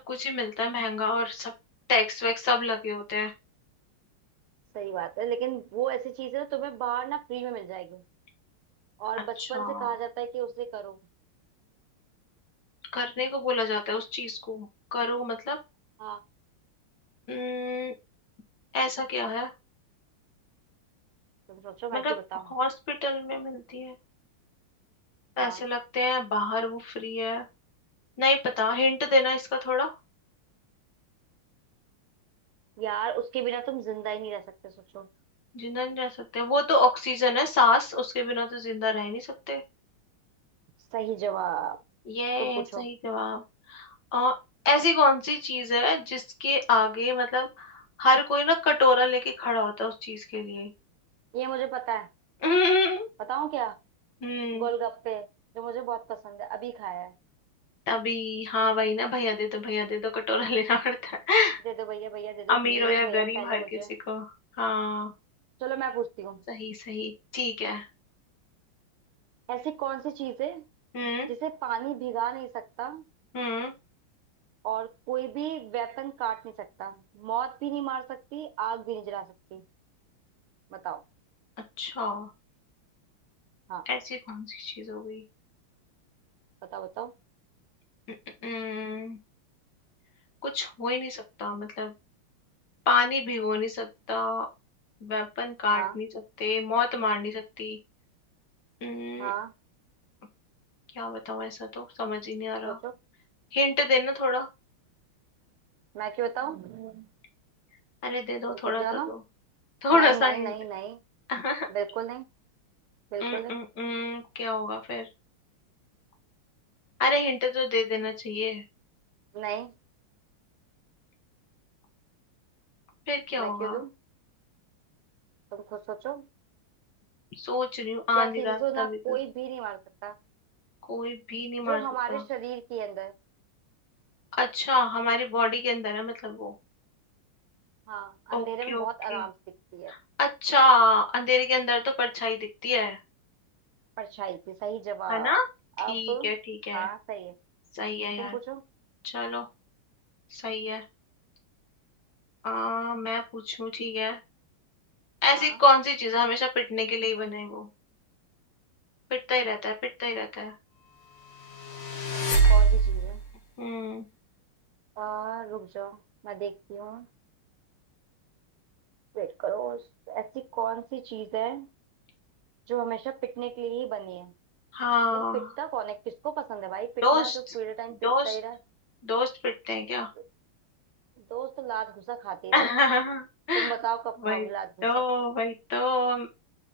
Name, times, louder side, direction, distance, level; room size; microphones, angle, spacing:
voice 1, 0.0-1.5 1.9-3.3 9.4-9.9 12.9-15.6 17.3-17.9 18.7-19.5 21.9-22.1 22.5-24.0 25.4-27.4 28.2-29.9 35.5-39.6 42.1-43.4 43.7-44.4 44.7-50.7 52.4-53.1 54.2-54.7 57.9-61.6 62.5-63.6 64.1-64.3 64.6-65.1 66.5-67.9 70.9-71.3 73.3-73.7 81.8-82.3 83.9-85.2 88.4-89.2 90.4-91.9 92.9-94.5 95.0-96.1 96.4-97.8 98.8-99.3 101.0-102.8 103.5-104.5 108.0-109.2 109.8-110.5 111.3-111.7 113.2-115.1 117.0-118.6 123.1-123.8 127.4-129.0 130.9-131.8 132.1-132.2 134.4-136.5 138.3-139.2 139.9-143.0 145.1-145.4 145.9-146.9 147.7-148.4 149.0-149.5 150.3-150.8 152.4-154.2 155.2-157.7 159.1-159.7 160.0-160.5 163.6-164.1 174.7-175.5 177.0-177.4 178.0-178.4 179.0-180.1 182.5-183.7 184.2-184.5 184.8-186.3, left 2 dB, 55° left, 1.9 m, -27 dB
voice 2, 4.7-8.0 9.0-11.0 16.0-16.2 21.5-22.5 25.4-25.6 32.8-35.1 40.9-41.8 42.4-42.9 51.3-52.1 53.2-53.8 54.5-55.3 55.5-57.1 61.6-63.9 65.6-66.4 69.5-70.6 71.3-73.0 74.6-79.6 80.7-81.0 83.7-83.9 86.7-87.1 95.7-96.0 99.2-99.5 102.6-102.9 105.9-107.1 108.5-109.1 109.9-111.0 111.7-112.3 113.1-113.6 119.3-119.7 123.4-123.9 125.5-126.3 128.2-130.1 131.6-133.1 137.9-139.3 139.7-139.9 144.0-145.3 145.8-146.3 146.7-147.3 148.2-148.6 155.3-155.6 162.1-162.2 162.5-163.2 165.0-167.1 169.1-171.7 172.7-174.3 175.1-178.6 180.2-180.3 181.2-182.6 183.5-185.0, right 10 dB, 85° right, 1.7 m, -33 dB
sound 1, 161.5-163.2, right 4 dB, 85° left, 2.3 m, -22 dB
4.9 x 3.9 x 5.3 m
omnidirectional pair, 2.3 m